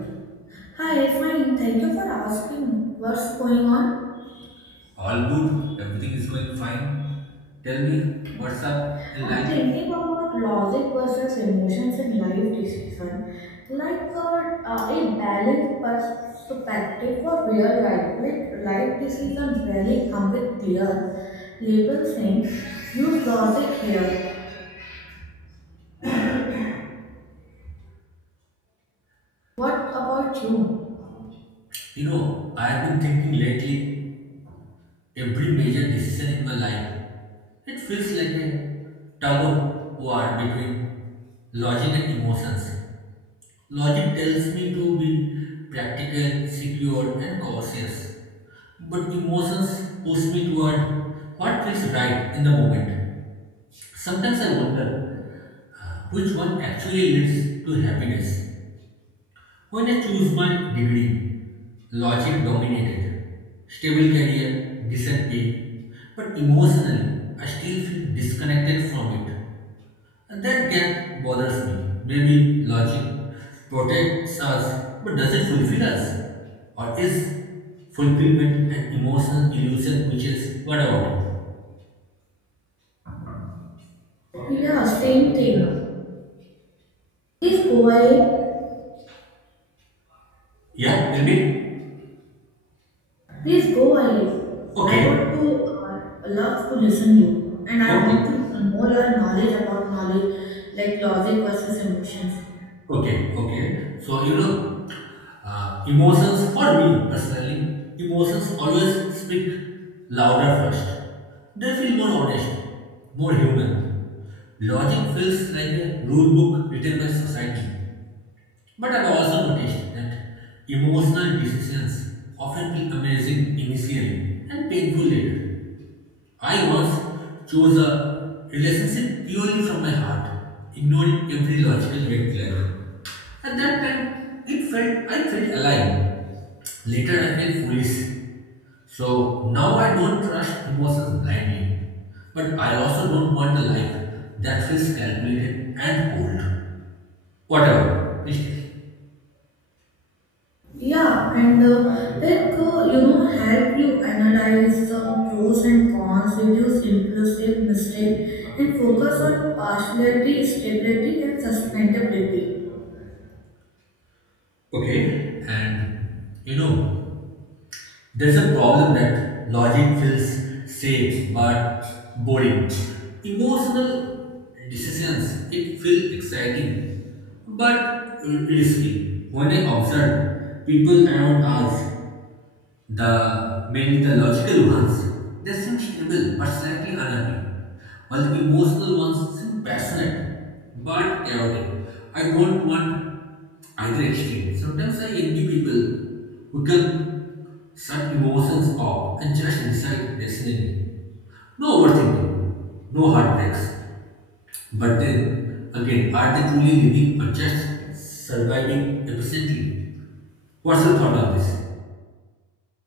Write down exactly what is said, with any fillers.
Hi, fine. Thank you for asking. What's going on? All good. Everything is going fine. Tell me, what's up in I'm life? thinking about logic versus emotions in life decision, like uh, uh, a balanced perspective for real life. Like life decisions rarely come with clear labels saying use logic here. What about you? You know, I've been thinking lately, every major decision in my life, it feels like a tug of war between logic and emotions. Logic tells me to be practical, secure, and cautious, but emotions push me toward what feels right in the moment. Sometimes I wonder uh, which one actually leads to happiness. When I choose my degree, logic dominated. Stable career, decent pay, but emotionally, I still feel disconnected from it. And that gap bothers me. Maybe logic protects us, but does it fulfill us? Or is fulfillment an emotional illusion which is what about it? Yeah, same thing. Please go ahead. Yeah, tell me. Please go ahead. I Okay, want to uh, love to listen you, and I okay, want to know your knowledge about knowledge, like logic versus emotions. okay, okay. So, you know, uh, emotions for me personally, emotions always speak louder first. They feel more honest, more human. Logic feels like a rule book written by society. But I've also noticed that emotional decisions often feel amazing initially and painful later. I once chose a relationship purely from my heart, ignoring every logical red flag. At that time, it felt I felt alive. Later, I felt foolish. So now I don't trust emotions blindly. But I also don't want a life that feels calculated and cold. Whatever. Please tell. Yeah, and uh, like uh, you know, help you analyze the pros and cons, reduce impulsive mistake, and focus on partiality, stability, and sustainability. Okay. And you know, there's a problem that logic feels safe but boring. Emotional decisions, it feel exciting but r- risky. When I observe people around us, the mainly the logical ones, they seem stable but slightly unhappy, while the emotional ones seem passionate but chaotic. I don't want either extreme. Sometimes I envy people who can shut emotions off and just decide rationally. No overthinking, no heartbreaks. But then again, are they truly living or just surviving efficiently? What's your thought on this?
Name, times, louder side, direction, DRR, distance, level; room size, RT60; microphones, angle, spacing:
voice 1, 0.5-3.9 4.5-4.7 9.0-16.0 16.5-25.1 26.0-26.8 29.6-30.7 31.0-31.2 84.3-85.8 87.4-88.2 93.3-94.3 94.9-102.4 150.7-163.1, equal, 5° left, -9 dB, 0.9 m, -21 dB
voice 2, 5.0-7.0 7.6-8.1 8.4-8.8 9.1-9.5 31.7-32.3 32.5-33.9 34.5-34.6 35.2-36.8 37.7-38.6 39.2-39.6 40.0-40.8 41.5-42.7 43.7-48.1 48.8-50.9 51.4-52.9 53.7-54.9 55.7-58.4 59.7-61.1 61.9-63.1 63.7-65.5 65.9-69.2 70.3-74.7 75.0-76.1 76.8-77.3 77.9-81.2 83.1-83.4 85.4-85.5 89.1-89.2 90.7-91.4 94.7-95.2 97.8-98.2 102.9-104.6 104.9-107.7 108.0-109.6 110.1-110.8 111.6-112.5 113.1-113.8 114.6-117.7 118.8-120.1 120.7-122.0 122.4-124.2 124.5-125.4 126.4-128.0 128.5-130.2 130.7-132.7 133.0-133.2 133.4-134.1 134.5-135.9 136.8-138.1 138.9-141.6 142.3-143.9 144.4-146.5 147.5-148.6 164.7-166.1 166.5-166.8 168.1-172.9 173.2-174.1 174.6-176.8 177.5-177.8 178.2-179.0 179.3-180.2 180.7-181.8 182.9-185.0 185.4-187.4 187.8-190.1 190.7-193.0 193.8-195.9 196.5-197.0 197.8-200.7 201.6-202.3 202.9-203.7 204.7-205.3 205.7-209.7 210.6-211.5, equal, 25° right, -7 dB, 0.9 m, -21 dB
2.2 x 2.2 x 3.3 m, 1.5 s
supercardioid pair, 65°, 46 cm